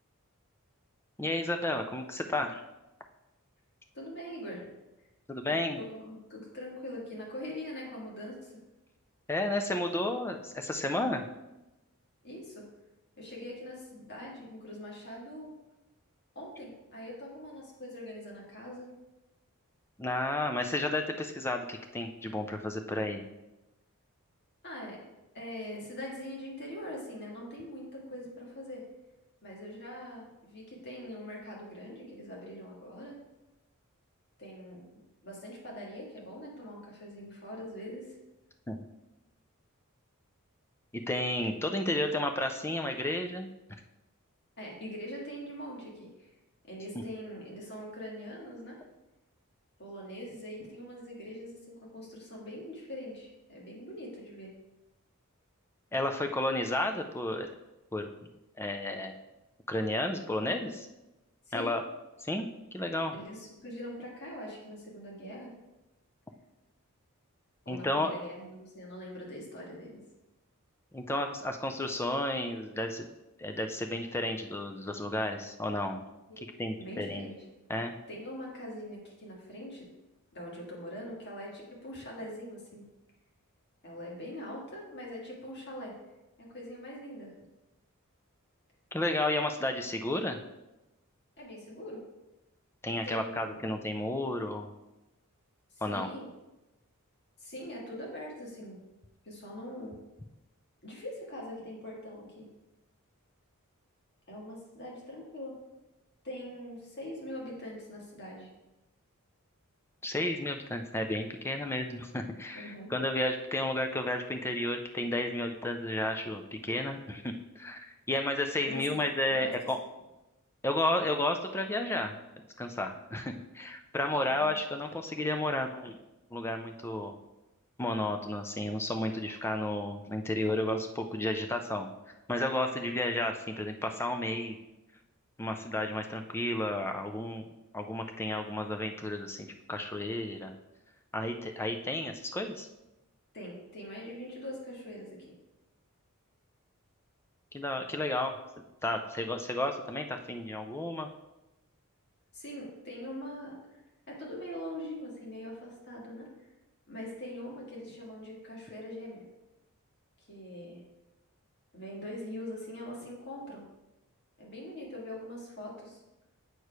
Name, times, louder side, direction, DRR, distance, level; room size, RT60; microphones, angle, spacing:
voice 1, 1.2-2.6 5.3-5.8 9.3-11.2 20.0-23.2 38.7-38.8 40.9-43.5 46.9-47.0 55.9-57.5 57.9-58.1 58.6-59.2 59.7-60.9 61.5-61.9 62.2-63.1 67.7-68.1 70.9-73.1 73.4-76.0 76.4-77.3 77.7-77.9 88.9-90.4 92.8-94.7 95.8-96.1 110.0-119.8 120.6-126.0 126.3-127.1 127.8-131.9 132.3-134.6 135.4-137.4 137.7-140.6 141.1-142.7 147.5-148.3 148.8-151.1, left 1 dB, 10° left, 5 dB, 0.5 m, -32 dB
voice 2, 3.9-4.7 5.5-8.5 12.2-12.7 13.2-15.5 16.4-18.9 24.6-25.0 25.3-28.9 29.4-33.2 34.4-34.9 35.2-38.1 44.6-46.3 46.6-48.8 49.8-54.5 61.5-61.7 63.1-65.5 67.7-70.0 76.3-77.4 78.1-79.9 80.3-82.9 83.8-85.9 86.5-87.3 91.4-92.0 93.0-93.6 95.7-96.3 97.4-98.8 99.2-100.0 100.8-102.5 104.3-105.6 106.2-108.5 111.6-111.7 112.5-112.9 118.7-119.0 119.3-119.5 124.1-124.5 143.3-145.3 152.3-153.8 154.1-156.3 156.9-159.2 160.2-160.8 161.7-163.6 164.4-166.0, left 1 dB, 50° left, -3 dB, 2.1 m, -43 dB
8.0 x 4.7 x 4.8 m, 0.99 s
head